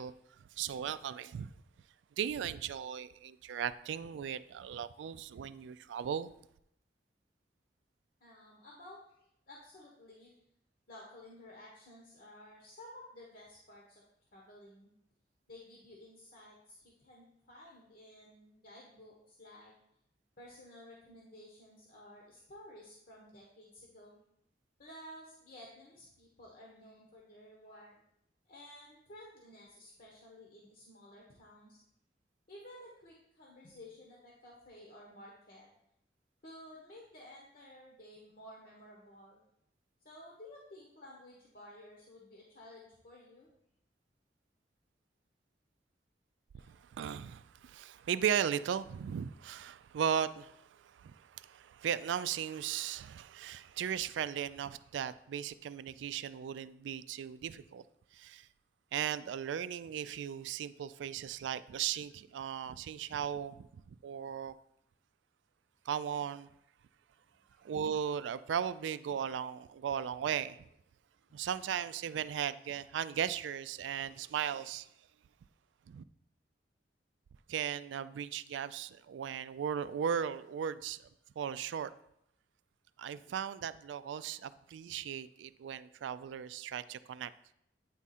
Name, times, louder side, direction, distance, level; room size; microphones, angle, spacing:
voice 1, 0.0-1.5 2.2-6.3 46.6-57.8 58.1-58.5 58.9-64.5 65.9-66.5 67.6-70.7 71.3-74.9 75.9-76.0 77.5-81.0 81.4-81.9 83.0-87.3, right 8 dB, 90° right, 0.3 m, -37 dB
voice 2, 8.2-10.3 10.9-14.0 14.3-14.9 15.5-19.7 20.4-24.2 24.8-28.0 28.5-31.8 32.5-35.7 36.4-39.4 40.0-43.5 46.5-46.7 67.5-67.6, left 1 dB, 55° left, 1.1 m, -54 dB
9.0 x 3.6 x 4.2 m
head